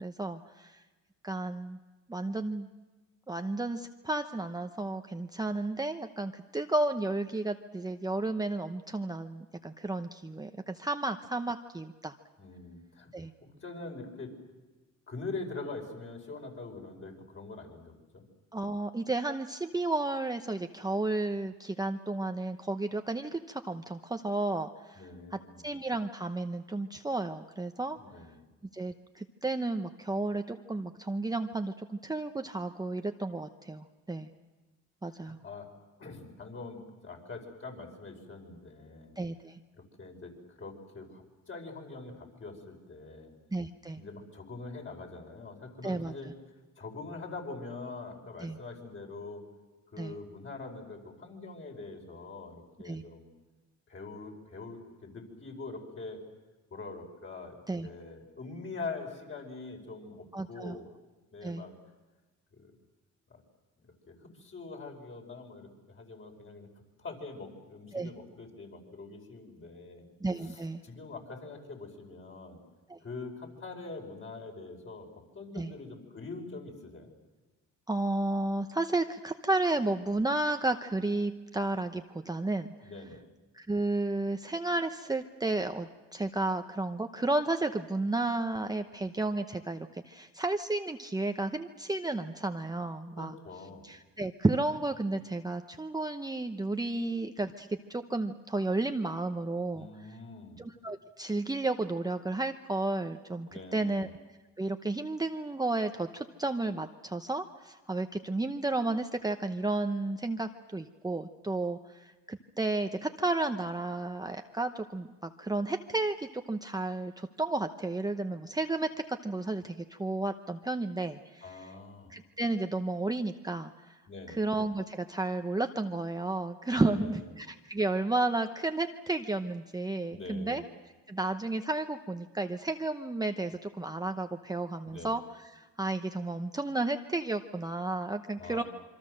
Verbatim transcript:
그래서 약간 완전 완전 습하진 않아서 괜찮은데 약간 그 뜨거운 열기가 이제 여름에는 엄청난 약간 그런 기후예요. 약간 사막, 사막 기후 딱. 음. 네. 거기서는 이렇게 그늘에 들어가 있으면 시원하다고 그러는데 또 그런 건 아니죠. 그죠? 어 이제 한 십이 월에서 이제 겨울 기간 동안은 거기도 약간 일교차가 엄청 커서 네. 아침이랑 밤에는 좀 추워요. 그래서 네. 이제 그때는 막 겨울에 쪼끔 막 전기장판도 쪼끔 틀고 자고 이랬던 것 같아요. 네. 맞아요. 아 방금 아까 잠깐 말씀해 주셨는데 네네. 이렇게 인제 그렇게 갑자기 환경이 바뀌었을 때 네 네. 인제 막 적응을 해 나가잖아요. 사 그런 네 사실 맞아요. 적응을 하다 보면 아까 네. 말씀하신 대로 네. 그 문화라든가 그 환경에 대해서 이렇게 네. 좀 배울 배울 이렇게 느끼고 이렇게 뭐라 그럴까 네. 이렇게 음미할 시간이 좀 맞아요. 없고 네 네. 막 그 막 이렇게 흡수하거나 뭐 이렇게 하지 말고 그냥, 그냥 급하게 먹 음식을 네. 먹듯이 막 그러기 쉬운데 네 네. 지금 아까 생각해 보시면 네. 그 카타르의 문화에 대해서 어떤 네. 점들이 좀 그리운 점이 있으세요? 어 사실 그 카타르의 뭐 문화가 그립다라기보다는 네네. 그 생활했을 때 어 제가 그런 거 그런 사실 그 문화의 배경에 제가 이렇게 살 수 있는 기회가 흔치는 않잖아요. 막 그렇죠. 네 그런 걸 근데 제가 충분히 누리 그러니까 되게 쪼끔 더 열린 마음으로 좀 음. 더 이렇게 즐기려고 노력을 할 걸 좀 그때는 네네. 왜 이렇게 힘든 거에 더 초점을 맞춰서 '아 왜 이렇게 좀 힘들어만 했을까?' 약간 이런 생각도 있고 또 그때 이제 카타르라는 나라가 쪼끔 막 그런 혜택이 쪼끔 잘 줬던 것 같아요. 예를 들면 뭐 세금 혜택 같은 것도 사실 되게 좋았던 편인데 아. 그때는 이제 너무 어리니까 네네. 그런 걸 제가 잘 몰랐던 거예요. 그런 네. 그게 얼마나 큰 혜택이었는지. 근데 네. 이제 나중에 살고 보니까 이제 세금에 대해서 쪼끔 알아가고 배워가면서 네네. '아 이게 정말 엄청난 혜택이었구나.' 약간 그런 아.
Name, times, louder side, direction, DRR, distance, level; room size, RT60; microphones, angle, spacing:
voice 1, 0.0-0.8 1.2-1.8 2.1-2.7 3.3-12.1 13.1-13.3 18.5-25.0 25.3-28.0 28.7-34.3 35.0-35.4 39.2-39.6 43.5-44.0 45.8-46.3 48.4-48.6 50.0-50.1 52.8-53.0 57.7-57.9 60.3-60.8 61.4-61.6 67.9-68.1 70.2-70.8 72.9-73.0 75.6-75.7 77.9-82.7 83.5-93.4 93.8-99.9 100.6-104.1 104.6-121.7 122.1-123.9 124.3-130.6 131.1-135.2 135.5-138.6, right 2 dB, 15° right, 6 dB, 0.8 m, -32 dB
voice 2, 12.4-13.1 13.6-14.3 15.1-18.2 24.9-25.7 28.0-28.4 35.1-35.7 36.0-39.1 39.8-43.3 44.0-46.3 46.8-49.4 49.9-53.3 53.9-56.2 56.7-60.9 61.3-61.8 62.5-62.7 63.3-63.4 64.1-70.1 70.4-72.6 73.0-75.1 75.3-77.1 82.8-83.3 93.1-93.9 99.7-100.6 103.5-104.1 121.4-122.1 124.1-124.4 126.7-127.3 130.1-130.6 134.8-135.2 138.4-138.6, left 3 dB, 45° left, 1 dB, 5.2 m, -44 dB
26.5 x 23.5 x 6.5 m, 1.2 s
cardioid pair, 90°, 30 cm